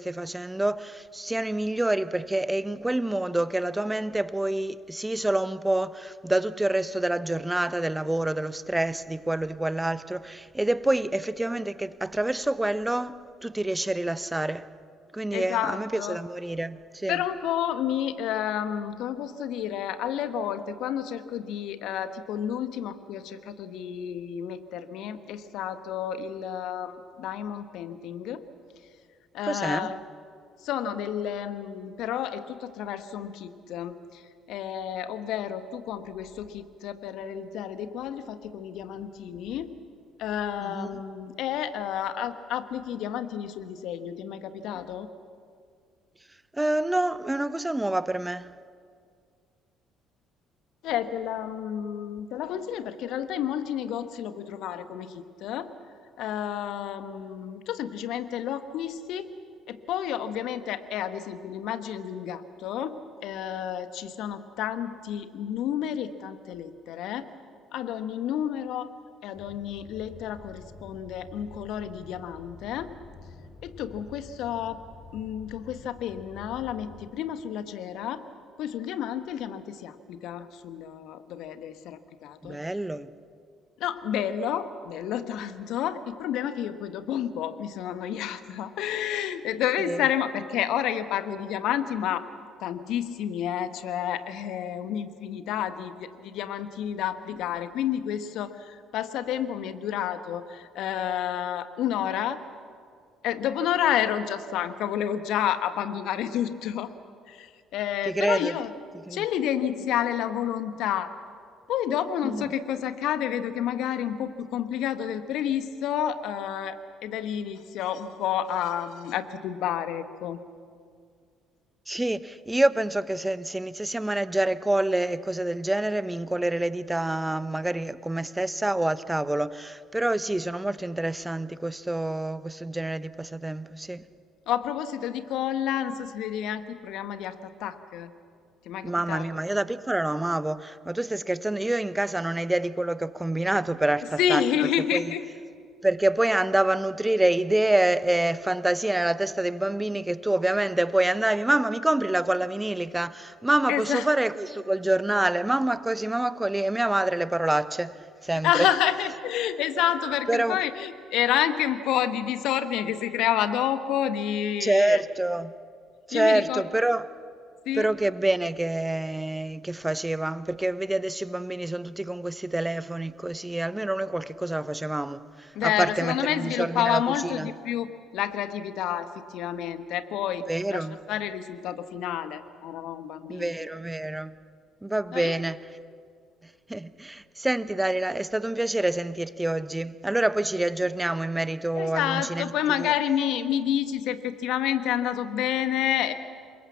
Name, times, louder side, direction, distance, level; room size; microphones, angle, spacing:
voice 1, 0.0-14.7 15.1-17.2 29.5-29.9 40.6-40.9 46.5-48.5 82.4-83.1 89.8-90.0 108.1-108.6 109.1-109.2 112.2-112.4 121.9-134.0 138.8-144.4 144.9-145.1 145.8-158.7 160.3-160.6 164.6-165.5 166.1-167.1 167.7-177.5 180.5-181.0 183.3-184.4 184.8-185.6 186.7-192.9, right 1 dB, 10° right, 1.0 m, -27 dB
voice 2, 15.3-16.2 17.1-28.4 29.3-30.0 30.6-34.2 34.5-39.7 40.2-45.1 50.8-55.7 56.2-59.3 59.7-67.3 67.7-68.9 69.2-72.9 73.6-74.8 75.1-78.3 78.6-82.6 83.8-92.2 92.6-102.4 103.2-106.9 107.3-108.7 109.1-111.1 111.7-120.4 134.5-138.1 138.6-139.2 144.2-145.2 153.7-154.0 158.4-165.0 166.1-166.6 167.6-167.9 175.5-183.5 185.1-185.3 191.7-196.1, left 10 dB, 65° left, 1.4 m, -30 dB
sound 1, 69.3-77.1, left 3 dB, 50° left, 4.8 m, -48 dB
27.5 x 23.0 x 7.3 m
hypercardioid pair, 50°, 0 cm